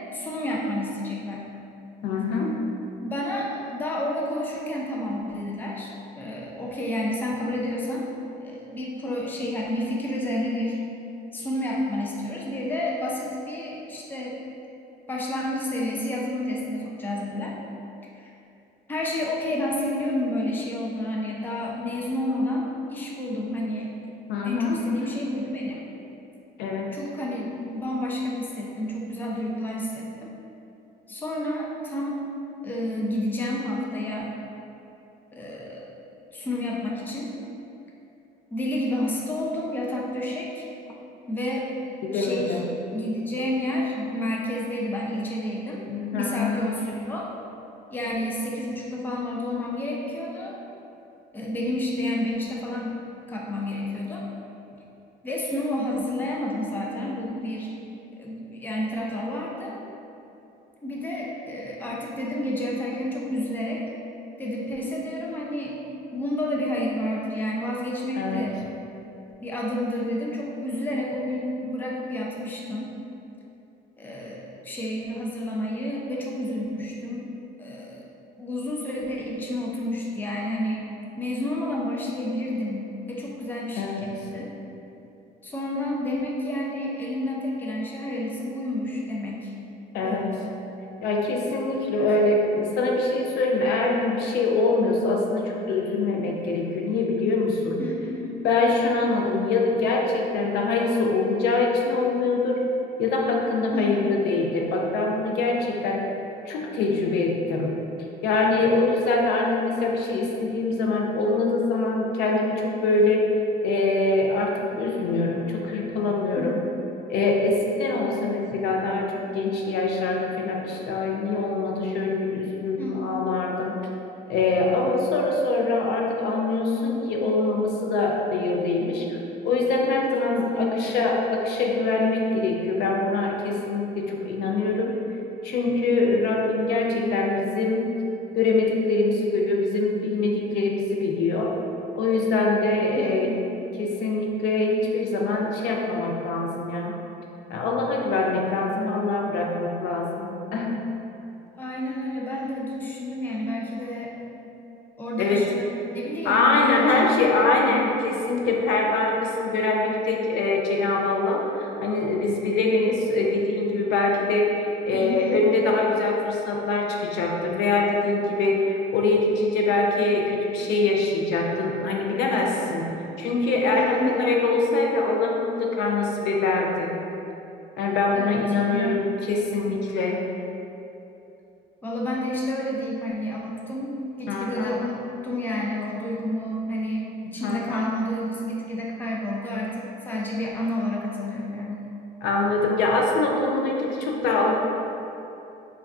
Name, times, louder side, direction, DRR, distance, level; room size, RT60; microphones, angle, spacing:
voice 1, 0.1-1.5 3.0-8.1 8.4-10.8 11.3-14.4 15.1-17.6 18.1-18.3 18.9-23.9 24.4-25.9 26.9-30.3 31.1-32.2 32.6-34.3 35.3-35.8 36.3-37.3 38.5-40.6 41.3-41.7 42.1-42.6 42.9-45.8 46.1-47.3 47.9-50.6 51.3-53.0 53.3-54.2 55.2-57.7 58.2-59.7 60.8-63.8 64.4-65.8 66.1-68.6 69.4-72.9 74.0-77.3 77.6-78.0 78.4-80.9 81.2-84.5 85.4-89.5 90.0-90.5 97.8-98.4 103.7-103.9 116.4-116.5 122.8-123.0 130.4-131.0 143.0-143.4 151.6-154.2 155.0-157.1 157.4-157.9 164.9-165.4 173.7-174.2 178.1-179.0 181.8-191.8, left 1 dB, 10° left, -3 dB, 0.4 m, -30 dB
voice 2, 2.0-2.5 24.3-24.8 26.6-26.9 42.0-42.7 45.9-46.7 68.2-68.5 83.7-84.1 89.9-90.3 91.0-97.8 98.4-102.6 103.0-106.1 106.4-107.7 108.2-113.3 113.6-116.6 117.1-123.8 124.3-129.2 129.4-135.0 135.4-137.8 138.3-141.5 142.0-143.3 143.8-147.0 147.5-150.8 155.2-155.4 156.2-172.8 173.2-176.9 177.8-180.2 184.3-184.8 187.2-187.9 192.2-194.5, left 3 dB, 80° left, 0 dB, 0.4 m, -24 dB
2.3 x 2.2 x 3.5 m, 2.8 s
cardioid pair, 110°, 17 cm